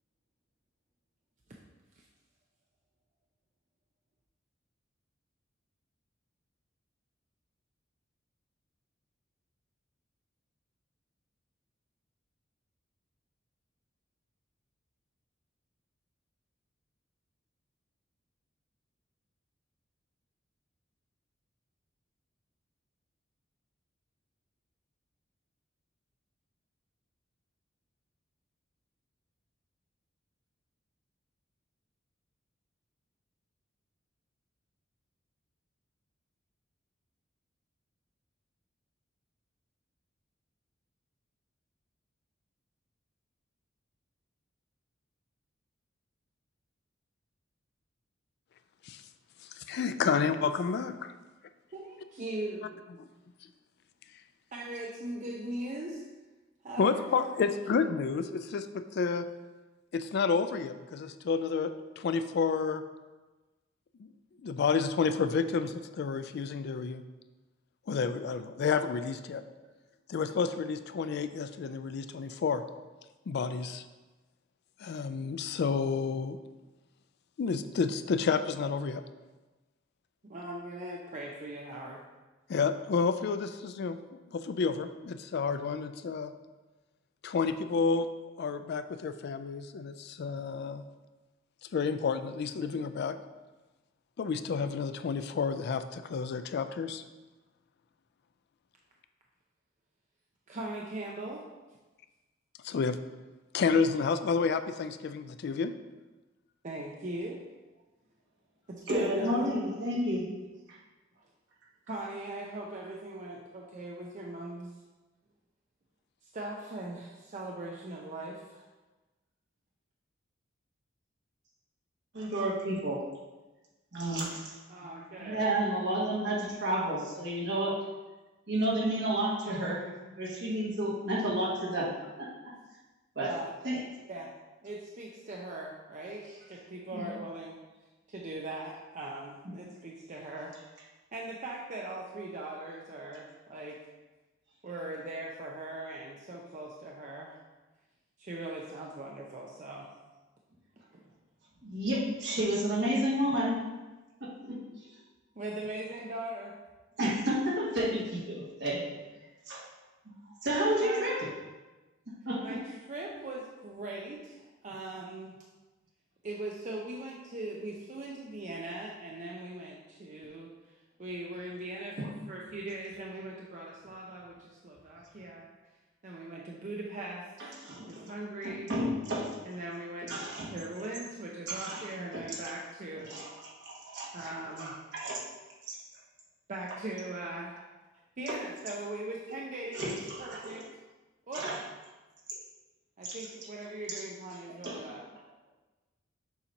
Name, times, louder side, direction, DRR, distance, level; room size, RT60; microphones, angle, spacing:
voice 1, 49.6-51.1 56.8-59.3 59.9-62.8 64.0-64.1 64.4-67.0 67.9-69.4 70.1-72.6 73.3-73.8 74.8-76.4 77.4-79.0 82.5-86.3 87.2-88.1 88.4-90.8 91.7-93.2 94.2-97.0 102.6-103.0 103.5-105.7, left 5 dB, 55° left, 10 dB, 0.3 m, -30 dB
voice 2, 51.7-52.8 54.5-56.0 56.6-57.5 80.3-82.0 100.5-101.4 106.6-107.4 108.7-109.5 111.9-114.7 116.2-118.6 124.7-125.5 133.2-133.5 134.0-134.3 134.6-137.6 138.1-140.5 141.1-143.8 144.6-147.4 148.2-149.9 150.8-151.0 155.4-156.5 160.8-161.1 162.4-165.3 166.2-175.5 176.0-178.7 179.4-180.1 180.5-183.2 184.1-184.8 186.5-187.6 188.2-190.6 191.3-191.5 193.0-195.1, right 1 dB, 40° right, -2 dB, 0.6 m, -40 dB
voice 3, 108.9-110.2 122.1-123.0 123.9-124.5 125.2-127.7 128.5-131.9 132.2-132.3 133.1-133.3 133.6-133.8 136.9-137.0 151.6-153.6 154.2-154.6 157.0-159.0 159.5-159.6 160.0-160.1 160.4-161.2 162.2-162.4 172.0-172.1 177.6-178.0 178.4-179.4 180.1-180.5 181.5-181.8 182.1-182.2 183.1-183.3 183.6-184.3 184.6-185.2 185.7-185.8 189.7-190.6 191.3-191.6 193.0-193.2 194.6-194.8, right 1 dB, 60° right, -5 dB, 1.6 m, -31 dB
7.0 x 2.9 x 5.2 m, 1.2 s
head